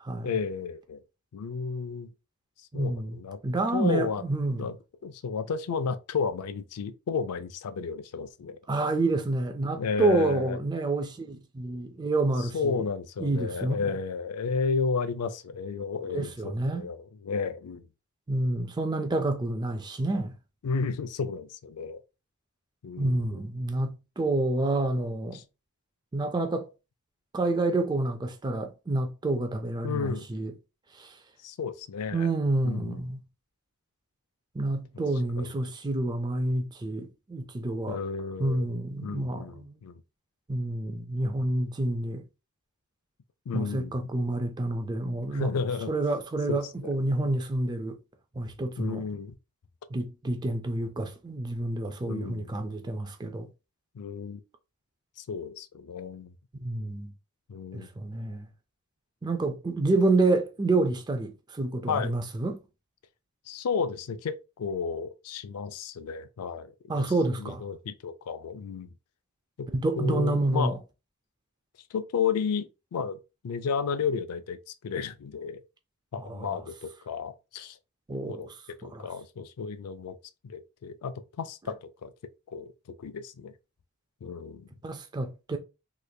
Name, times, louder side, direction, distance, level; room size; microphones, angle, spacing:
voice 1, 0.2-1.0 1.3-2.1 2.7-3.4 3.7-4.2 4.6-4.8 5.0-8.6 9.8-10.6 12.4-17.8 20.6-22.0 22.8-23.3 25.3-25.4 29.8-30.3 31.4-32.3 32.6-33.0 35.4-35.5 37.9-38.7 39.0-40.0 43.5-44.1 45.3-45.9 46.5-46.9 48.8-49.4 52.0-52.5 53.9-54.4 55.2-56.3 57.5-57.9 61.9-62.1 63.5-67.1 67.4-68.9 69.6-69.7 70.0-70.8 71.9-73.2 73.4-74.6 74.8-75.6 76.1-77.8 78.3-78.5 78.8-80.2 80.4-82.1 82.5-82.7 83.0-83.5 84.2-84.7, left 5 dB, 85° left, 0.4 m, -32 dB
voice 2, 2.7-3.2 3.4-4.7 8.7-12.8 13.2-13.8 16.1-16.9 18.3-20.3 23.0-25.4 26.1-26.7 27.3-30.5 31.0-31.1 32.1-33.2 34.6-38.0 38.4-39.7 40.5-42.2 43.5-45.5 45.9-48.0 48.4-49.1 49.9-53.5 56.6-57.1 57.7-58.5 59.2-62.6 66.9-67.6 69.7-70.8 76.2-76.6 78.1-78.5 78.8-79.1 84.8-85.6, right 2 dB, 20° right, 0.3 m, -28 dB
3.2 x 3.1 x 2.2 m
head